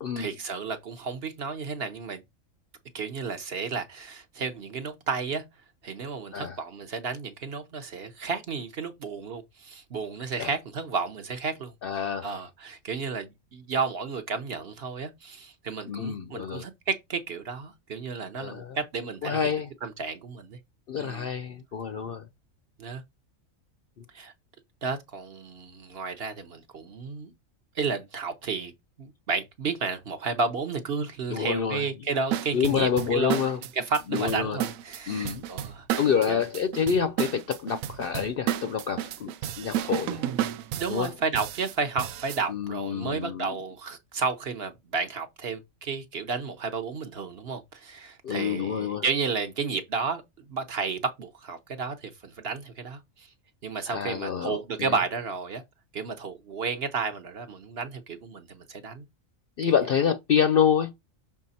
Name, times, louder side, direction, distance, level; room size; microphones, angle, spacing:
voice 1, 0.2-2.2 2.9-5.4 5.8-11.7 12.2-19.5 19.8-20.6 21.0-21.3 22.8-23.0 24.1-24.3 24.8-27.3 27.7-28.7 29.0-33.4 33.7-35.9 36.3-36.4 40.8-50.2 50.5-53.3 53.6-55.6 55.9-59.0 59.7-59.8, right 5 dB, 50° right, 1.0 m, -32 dB
voice 2, 11.8-12.4 15.9-16.7 18.4-18.8 19.2-19.7 20.9-22.2 31.3-31.9 32.5-33.6 34.1-34.6 35.1-35.4 36.0-40.2 40.9-41.1 42.5-43.6 48.2-49.0 53.9-55.0 59.6-60.9, left 7 dB, 60° left, 0.6 m, -27 dB
sound 1, 32.3-42.4, right 11 dB, 85° right, 1.0 m, -32 dB
6.5 x 3.7 x 4.1 m
omnidirectional pair, 1.4 m